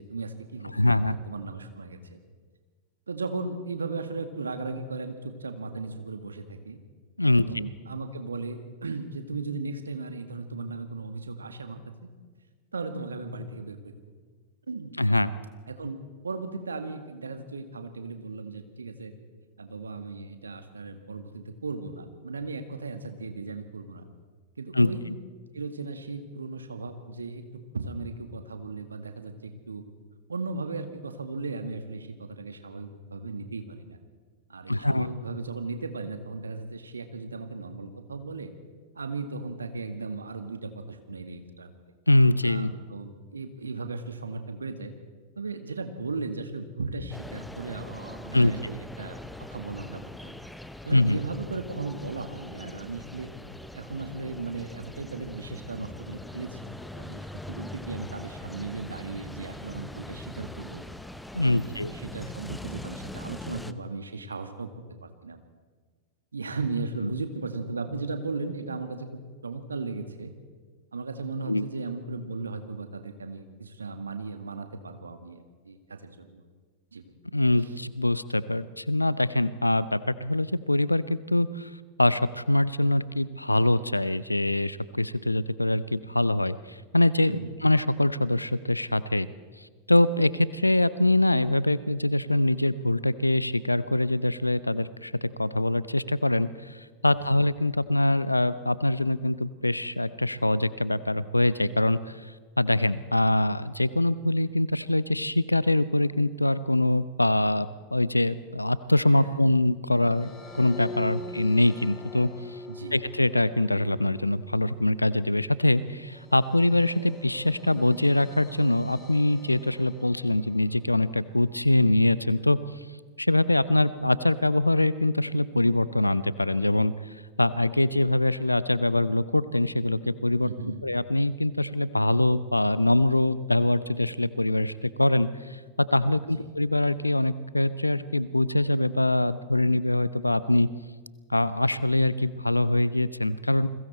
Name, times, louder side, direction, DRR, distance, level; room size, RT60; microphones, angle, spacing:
voice 1, 0.0-2.2 3.1-6.8 7.4-12.1 12.7-14.0 14.7-14.9 15.7-16.0 16.2-19.1 19.6-24.0 24.6-25.1 25.5-27.4 27.7-29.8 30.3-34.0 34.5-38.5 39.0-41.7 42.4-44.9 45.4-49.2 49.5-50.3 50.8-53.3 53.7-60.8 61.3-64.7 65.0-65.4 66.3-70.3 70.9-76.4 76.9-77.1 77.6-77.8 87.3-87.6 97.1-97.4 109.1-109.4 109.9-110.1 111.1-111.2 112.7-113.0 130.4-130.8 136.4-136.5, right 3 dB, 75° right, 8 dB, 1.9 m, -36 dB
voice 2, 0.7-1.2 7.2-7.6 15.0-15.3 24.7-24.9 34.7-35.1 42.1-42.7 48.3-48.7 50.9-51.2 61.3-61.9 67.0-67.1 71.5-71.6 77.3-81.7 82.0-89.3 89.9-96.8 97.0-102.0 102.6-112.3 112.9-122.6 123.2-126.9 127.4-130.5 130.8-135.6 135.9-140.7 141.3-143.7, left 1 dB, 85° left, 17 dB, 0.7 m, -24 dB
sound 1, 47.1-63.7, left 1 dB, 5° left, 0.8 m, -42 dB
sound 2, 110.0-121.3, left 3 dB, 20° left, 3.9 m, -44 dB
29.0 x 21.5 x 4.4 m, 1.5 s
figure-of-eight pair, 90°, 0 cm